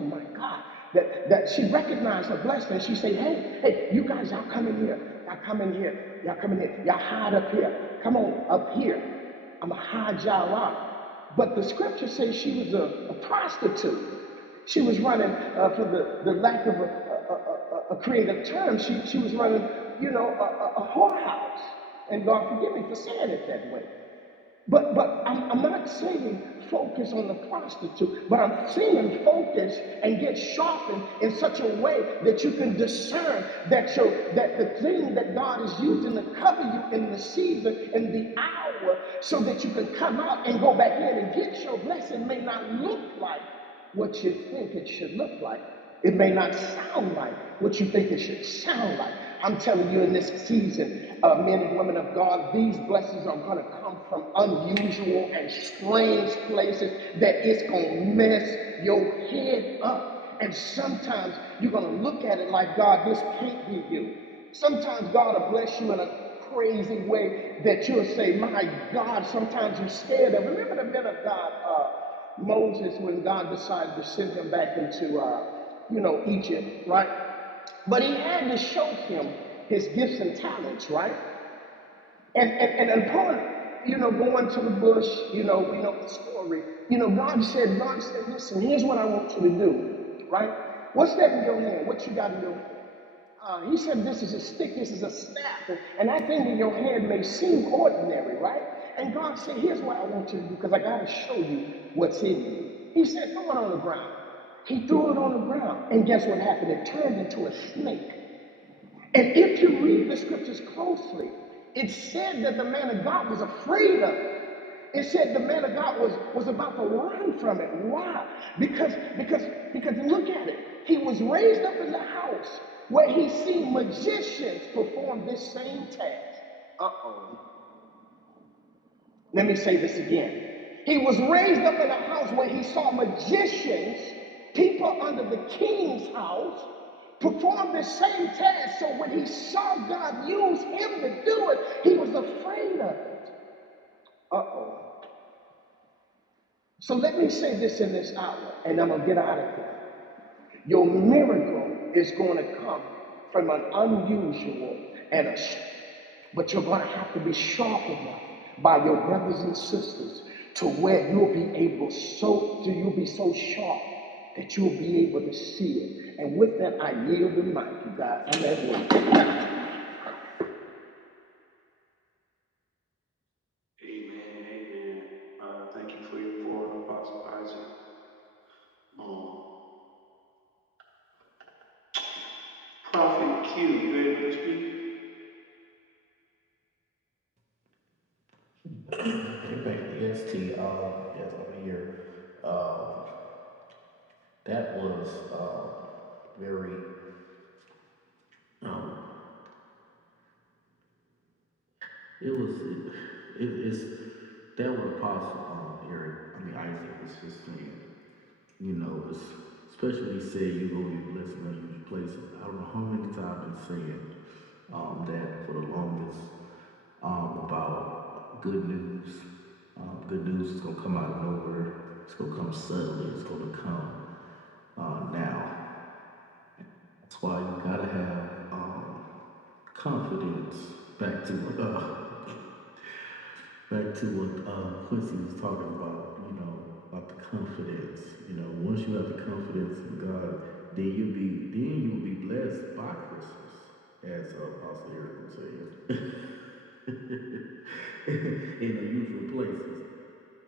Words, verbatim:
Oh my God. That, that she recognized her blessing. She said, hey, hey, you guys, y'all come in here. Y'all come in here. Y'all come in here. Y'all hide up here. Come on, up here. I'm going to hide y'all out. But the scripture says she was a, a prostitute. She was running, uh, for the, the lack of a, a, a, a creative term, she, she was running, you know, a, a, a whorehouse. And God forgive me for saying it that way. But but I'm, I'm not saying focus on the prostitute, but I'm saying focus and get sharpened in such a way that you can discern that your that the thing that God is using to cover you in the season, in the hour, so that you can come out and go back in and get your blessing may not look like what you think it should look like. It may not sound like what you think it should sound like. I'm telling you, in this season, uh, men and women of God, these blessings are going to come from unusual and strange places that it's going to mess your head up. And sometimes you're going to look at it like, God, this can't be you. Sometimes God will bless you in a crazy way that you'll say, my God, sometimes you're scared of. Remember the men of God, uh, Moses, when God decided to send him back into, uh, you know, Egypt, right? But he had to show him his gifts and talents, right? And, and, and upon, you know, going to the bush, you know, we know the story. You know, God said, God said, listen, here's what I want you to do, right? What's that in your hand? What you got in your hand? Uh, he said, this is a stick, this is a staff. And, and that thing in your hand may seem ordinary, right? And God said, here's what I want you to do, because I got to show you what's in you. He said, throw it on the ground. He threw it on the ground. And guess what happened? It turned into a snake. And if you read the scriptures closely, it said that the man of God was afraid of it. It said the man of God was, was about to run from it. Why? Because, because, because look at it. He was raised up in the house where he seen magicians perform this same task. Uh-oh. Let me say this again. He was raised up in a house where he saw magicians, people under the king's house, perform the same task. So when he saw God use him to do it, he was afraid of it. Uh-oh. So let me say this in this hour, and I'm going to get out of here. Your miracle is going to come from an unusual and a, but you're going to have to be sharp enough by your brothers and sisters to where you'll be able so, to you'll be so sharp that you'll be able to see it. And with that, I yield the mic, you guys. I'm at work. Prophet Q, you ready to speak? Get back to the S T, um, yes, I'm here. Um, that was uh, very, um, it was, it, it is, that what Apostle um, Eric, I mean Isaac was just saying, you know, it's, especially when he said you're going to be blessed in unusual places. I don't know how many times I've been saying um, that for the longest um, about good news. Um, good news is going to come out of nowhere. It's going to come suddenly. It's going to come uh, now. That's why you got to have um, confidence. Back to what uh, back to what uh, Quincy was talking about, you know, about the confidence. You know, once you have the confidence in God, then you'll be then you will be blessed by Christmas, as uh, Apostle Eric would say, in unusual places.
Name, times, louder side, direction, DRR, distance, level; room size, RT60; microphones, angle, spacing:
voice 1, 0.0-5.0 5.3-5.9 6.2-7.7 8.0-9.0 9.6-10.8 11.3-12.9 13.2-14.1 14.7-21.7 22.1-23.9 24.7-43.4 43.9-45.6 46.0-60.0 60.4-64.1 64.5-66.1 66.4-71.9 72.4-75.5 75.9-77.1 77.9-81.2 82.3-83.4 83.8-86.6 86.9-89.9 90.3-90.5 90.9-92.8 93.4-101.6 101.9-102.7 102.9-104.1 104.7-108.0 108.9-111.3 111.7-114.3 114.9-119.5 119.7-120.6 120.9-122.6 122.9-126.2 126.8-127.4 129.3-130.3 130.9-134.1 134.5-136.5 137.2-143.0 144.3-144.8 146.8-149.7 150.6-152.9 153.3-155.5 156.3-163.9 164.3-170.5, right 2 dB, 20° right, 5 dB, 0.4 m, -25 dB
voice 2, 173.8-175.1 175.4-177.7 178.9-179.4 181.9-182.0 182.8-184.7, right 2 dB, 70° right, -3 dB, 1.1 m, -30 dB
voice 3, 188.6-193.1 194.5-195.9 196.3-196.8 198.6-199.0 201.8-207.9 208.6-209.4 209.8-216.7 217.0-217.9 218.3-219.3 219.8-224.4 224.8-225.6 227.1-229.1 229.7-232.0 232.3-232.5 232.8-243.6 244.0-246.5 246.9-249.8, right 1 dB, 35° right, -1 dB, 0.9 m, -34 dB
13.5 x 5.4 x 3.1 m, 2.8 s
head